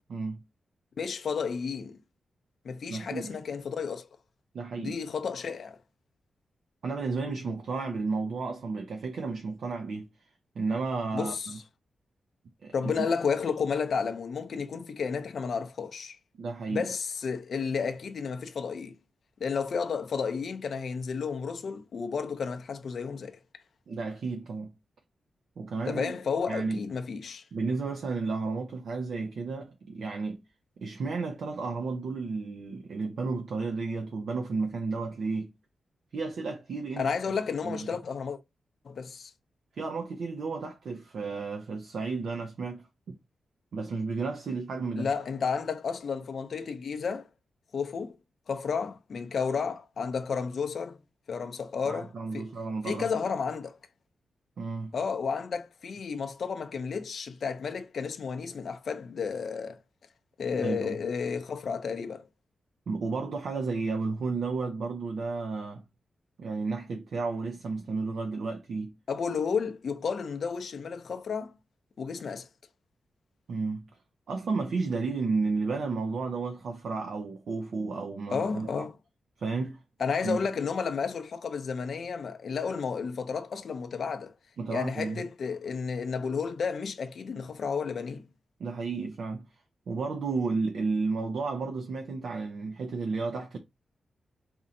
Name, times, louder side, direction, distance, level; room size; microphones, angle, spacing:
voice 1, 0.1-0.4 2.9-3.2 4.5-5.0 6.8-10.1 10.5-11.6 12.6-12.9 16.4-16.9 23.9-24.7 25.6-26.1 26.5-26.8 27.5-30.4 30.8-35.5 36.1-37.1 37.6-37.9 39.7-42.9 43.7-45.1 51.9-53.1 54.6-54.9 60.6-61.0 62.9-65.8 66.4-68.9 73.5-73.8 74.3-78.9 79.4-79.8 80.2-80.4 84.6-85.2 88.6-89.4 89.9-93.6, right 4 dB, 65° right, 0.6 m, -32 dB
voice 2, 1.0-2.0 2.6-4.1 4.8-5.8 11.1-11.5 12.7-16.2 16.7-19.0 19.4-23.4 25.9-27.4 37.0-38.4 38.8-39.3 45.0-47.3 47.7-48.2 48.5-51.0 51.3-52.5 52.8-53.8 54.9-59.8 60.4-62.3 69.1-71.5 72.0-72.5 78.3-78.9 80.0-84.3 84.7-88.2, left 5 dB, 55° left, 0.5 m, -32 dB
4.2 x 2.6 x 2.6 m
wide cardioid pair, 155°, 0 cm